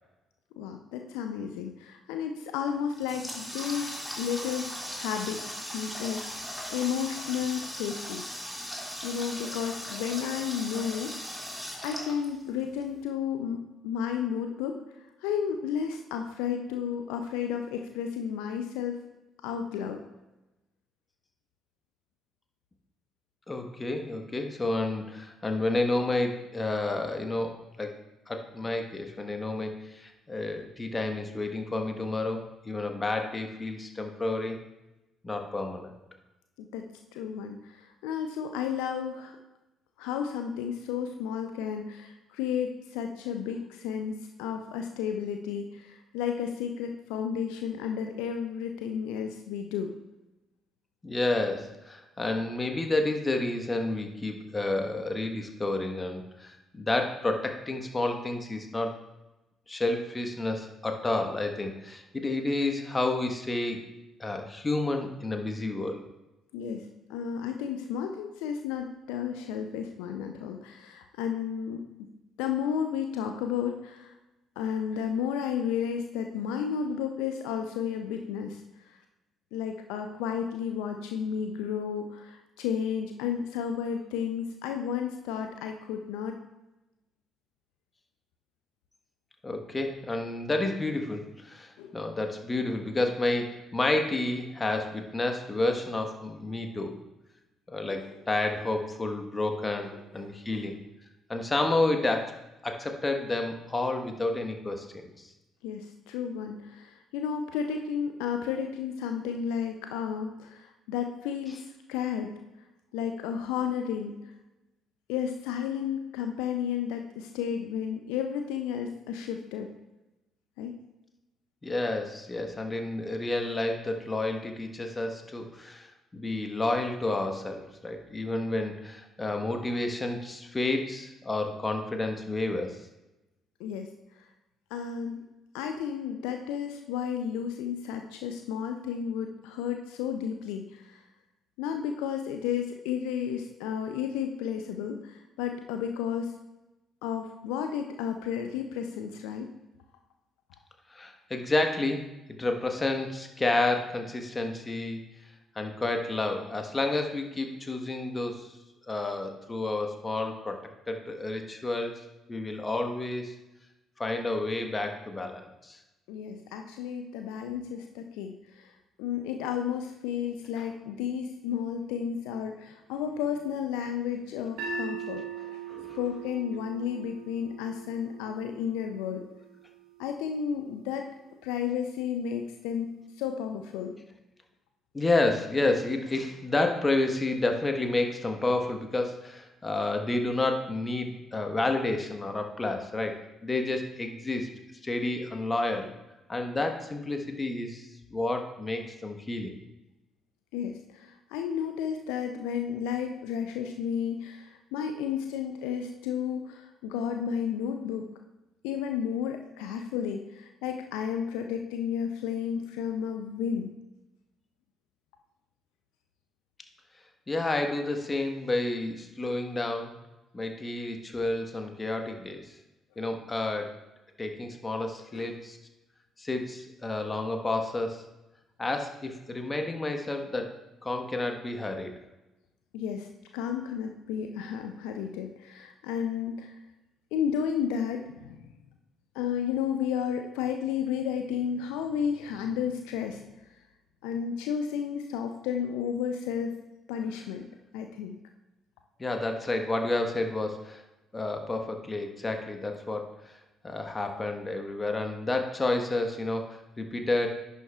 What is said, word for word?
Wow, that's amazing. And it's almost like these little habits give us emotional safety. You know, because when I know I can return to m- my notebook, I'm less afraid to afraid of expressing myself out loud. Okay, okay. So and and when I know my uh, you know like at my case, when I know my uh, tea time is waiting for me tomorrow, even a bad day feels temporary, not permanent. That's true one. And also I love how something so small can create such a big sense of a stability, like a secret foundation under everything else we do. Yes, and maybe that is the reason we keep uh, rediscovering, and that protecting small things is not selfishness at all. I think it it is how we stay uh, human in a busy world. Yes, uh, I think small things is not the selfish one at all. And the more we talk about, and the more I realize that my notebook is also a witness, like uh, quietly watching me grow, change, and survive things I once thought I could not. Okay, and that is beautiful. No, that's beautiful because my my tea has witnessed version of me too, uh, like tired, hopeful, broken, and healing, and somehow it ac- accepted them all without any questions. Yes, true one. You know, predicting, uh, predicting something like uh, that feels scared, like a honoring, a silent companion that stayed when everything else uh, shifted, right? Yes, yes, and in real life, that loyalty teaches us to be loyal to ourselves, right? Even when uh, motivation fades or confidence wavers. Yes. And I think that is why losing such a small thing would hurt so deeply. Not because it is irre- uh, irreplaceable, but uh, because of what it uh, pre- represents, right? Exactly, it represents care, consistency, and quiet love. As long as we keep choosing those uh, through our small protected rituals, we will always find a way back to balance. Yes, actually, the balance is the key. Mm, it almost feels like these small things are our personal language of comfort, spoken only between us and our inner world. I think that privacy makes them so powerful. Yes, yes, it, it that privacy definitely makes them powerful because uh, they do not need uh, validation or applause, right? They just exist, steady and loyal, and that simplicity is what makes them healing. Yes, I notice that when life rushes me, my instinct is to guard my notebook even more carefully, like I am protecting a flame from a wind. Yeah, I do the same by slowing down my tea rituals on chaotic days. You know, uh, taking smaller slips, sips, uh, longer pauses, as if reminding myself that calm cannot be hurried. Yes, calm cannot be hurried. And in doing that, uh, you know, we are quietly rewriting how we handle stress and choosing soften over self punishment, I think. Yeah, that's right. What you have said was uh, perfectly exactly. That's what uh, happened everywhere, and that choices, you know, repeated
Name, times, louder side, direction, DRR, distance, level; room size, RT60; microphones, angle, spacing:
voice 1, 0.6-3.9 4.2-4.7 4.9-5.4 5.7-8.2 9.0-11.2 11.8-14.8 15.2-19.0 19.4-20.0 36.6-36.9 37.1-39.4 40.0-49.9 66.5-72.1 72.4-74.1 74.6-78.6 78.9-79.0 79.5-86.4 91.8-92.0 98.1-98.2 99.9-100.0 100.5-100.7 105.6-112.3 112.9-114.1 115.1-119.7 120.6-120.7 133.6-133.9 134.7-135.2 135.5-141.0 141.6-146.3 147.0-149.5 166.1-168.7 169.0-175.2 175.5-175.6 175.9-179.2 180.0-181.1 181.4-182.9 183.2-183.9 200.5-208.1 208.6-213.7 225.1-225.3 232.7-236.5 237.1-238.5 239.1-243.2 244.0-246.5 246.9-247.5 247.7-248.1, left 8 dB, 75° left, 5 dB, 0.4 m, -32 dB
Water tap faucet, 2.6-12.8, equal, 5° right, 2.3 m, -38 dB
voice 2, 23.5-27.9 28.3-34.6 35.2-35.9 51.0-59.0 59.7-63.8 64.2-66.0 89.4-96.9 97.7-100.8 101.3-102.4 102.6-105.3 121.6-132.8 150.9-152.1 152.4-155.1 155.5-158.5 158.9-160.6 160.9-162.0 162.3-163.3 164.0-165.8 170.6-170.7 175.7-176.0 184.9-194.5 194.8-195.9 196.3-199.5 217.3-219.9 220.3-222.5 223.0-223.7 224.2-225.6 226.2-228.0 228.6-230.6 230.8-231.9 249.0-250.8 251.1-253.3 253.6-257.3, left 2 dB, 25° left, 4 dB, 1.2 m, -30 dB
sound 1, 174.6-180.7, right 5 dB, 70° right, 1.1 m, -41 dB
10.5 x 7.0 x 2.4 m, 0.98 s
hypercardioid pair, 45°, 0 cm